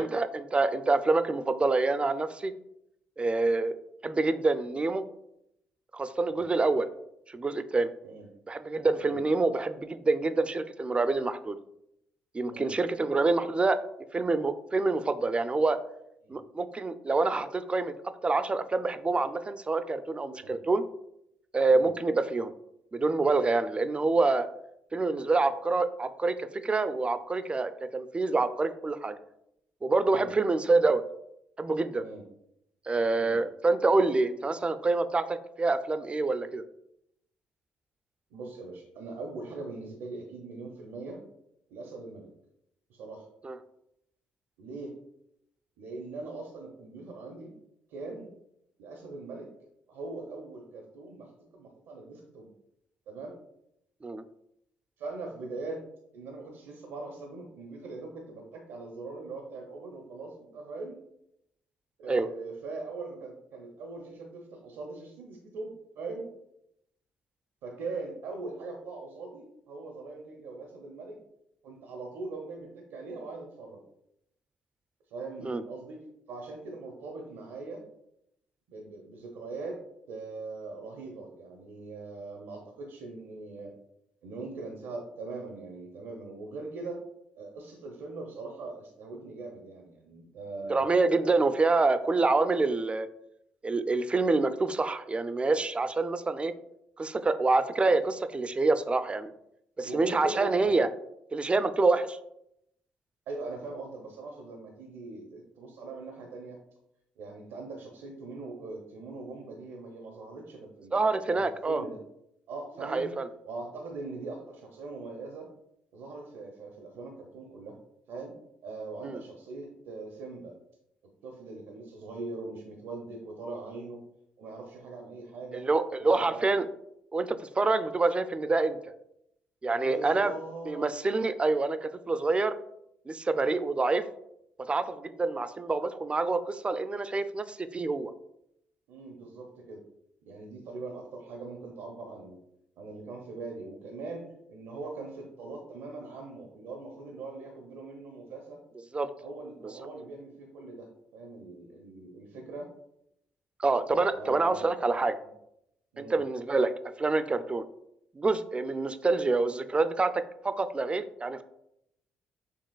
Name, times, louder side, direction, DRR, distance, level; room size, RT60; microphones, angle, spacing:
voice 1, 0.0-2.5 3.2-3.7 4.0-5.0 5.9-6.9 7.3-7.9 8.5-11.6 12.3-13.8 14.1-15.8 16.3-17.9 18.2-20.8 21.5-22.5 22.9-24.5 24.9-29.2 29.8-31.0 31.6-32.0 32.9-36.6 43.4-43.6 54.0-54.2 62.1-62.3 75.4-75.6 90.7-93.1 93.6-96.5 97.0-99.3 99.8-100.9 101.3-102.2 110.9-111.8 112.8-113.3 119.0-119.2 125.5-126.7 127.1-128.8 129.6-130.3 130.7-132.6 133.1-134.0 134.7-138.1 148.9-149.1 153.6-155.2 156.0-156.7 157.0-157.7 158.2-160.1 160.4-161.4, right 3 dB, 25° right, 11 dB, 0.4 m, -27 dB
voice 2, 38.3-41.2 41.7-42.3 42.9-43.2 44.6-44.9 45.8-47.5 47.9-48.3 48.8-49.5 49.9-52.5 53.1-53.4 55.0-55.8 56.1-61.0 62.0-66.3 67.6-71.2 71.6-73.8 75.1-77.8 78.7-79.8 80.1-83.7 84.2-87.0 87.4-90.9 99.8-100.7 103.3-106.6 107.2-112.0 112.5-113.1 113.4-115.5 115.9-117.8 118.1-118.3 118.6-120.5 121.2-124.0 124.4-125.6 126.0-126.5 129.8-130.9 138.9-139.8 140.3-142.4 142.8-148.6 149.2-152.7 154.1-154.7 155.2-155.3 155.9-156.2, right 3 dB, 75° right, 1 dB, 0.6 m, -41 dB
6.5 x 2.9 x 2.3 m, 0.78 s
hypercardioid pair, 45°, 4 cm